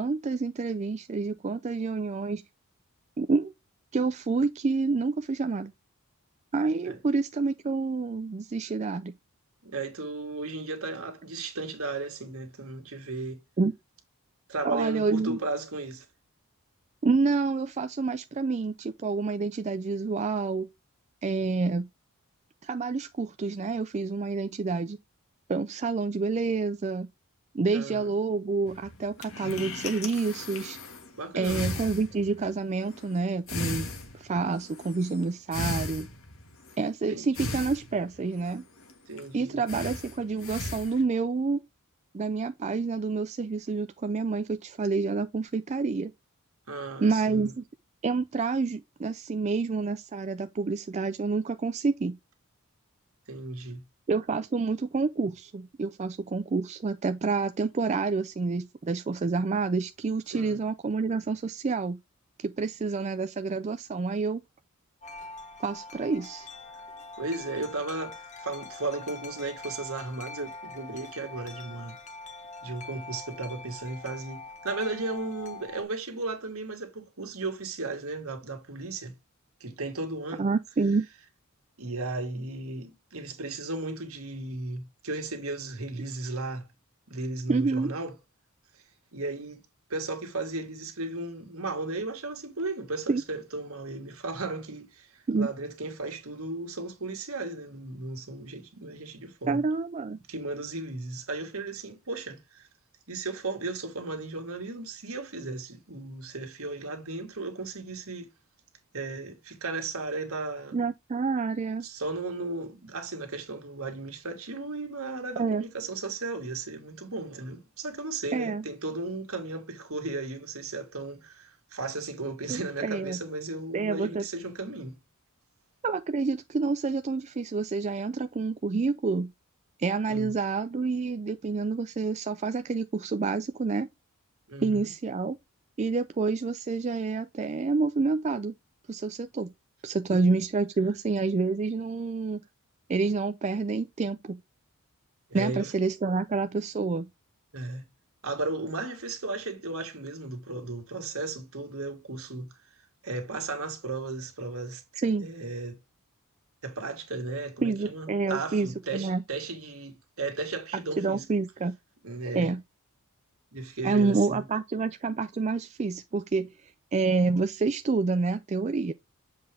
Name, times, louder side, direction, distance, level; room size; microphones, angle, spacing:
voice 1, 0.0-2.4 3.2-3.5 3.9-5.7 6.5-9.1 13.6-13.7 14.6-15.4 17.0-20.7 21.2-21.9 22.6-25.0 25.5-27.1 27.5-30.8 31.4-33.9 34.1-36.1 36.8-38.6 39.3-41.6 42.1-46.1 47.0-47.6 48.0-52.2 54.1-62.0 62.4-64.4 65.6-66.5 80.4-81.1 87.5-87.9 93.1-93.2 95.3-95.5 99.5-100.2 110.7-111.9 115.4-115.6 118.3-118.6 122.5-123.2 123.7-124.2 125.8-129.3 129.8-133.9 134.6-135.4 135.8-138.5 138.9-139.5 139.8-142.4 142.9-144.4 145.3-147.1 155.0-155.3 157.6-159.2 161.0-161.8 162.3-162.6 163.8-166.5 166.9-168.9, right 4 dB, 30° right, 0.4 m, -28 dB
voice 2, 9.6-13.4 14.5-16.1 27.7-28.1 31.1-31.7 37.1-37.6 39.1-39.6 46.7-47.5 53.3-53.8 60.3-60.6 67.2-72.0 72.6-79.1 79.6-80.5 81.8-86.7 87.1-88.1 89.1-89.6 89.9-99.6 100.3-102.7 103.1-108.3 108.9-110.8 111.8-125.0 130.1-130.4 134.5-134.9 140.1-140.2 145.3-145.7 147.5-147.9 148.2-152.5 153.0-154.8 155.2-155.8 156.6-161.2 162.0-162.5 163.5-164.5, right 3 dB, 70° right, 1.9 m, -35 dB
sound 1, 28.7-31.1 31.4-32.5 32.8-33.2 33.5-36.8 37.3-38.9 39.2-39.3 39.7-41.0, left 2 dB, 65° left, 1.5 m, -37 dB
Wind chime, 65.0-75.8, left 3 dB, 35° left, 1.2 m, -43 dB
7.5 x 4.2 x 3.4 m
head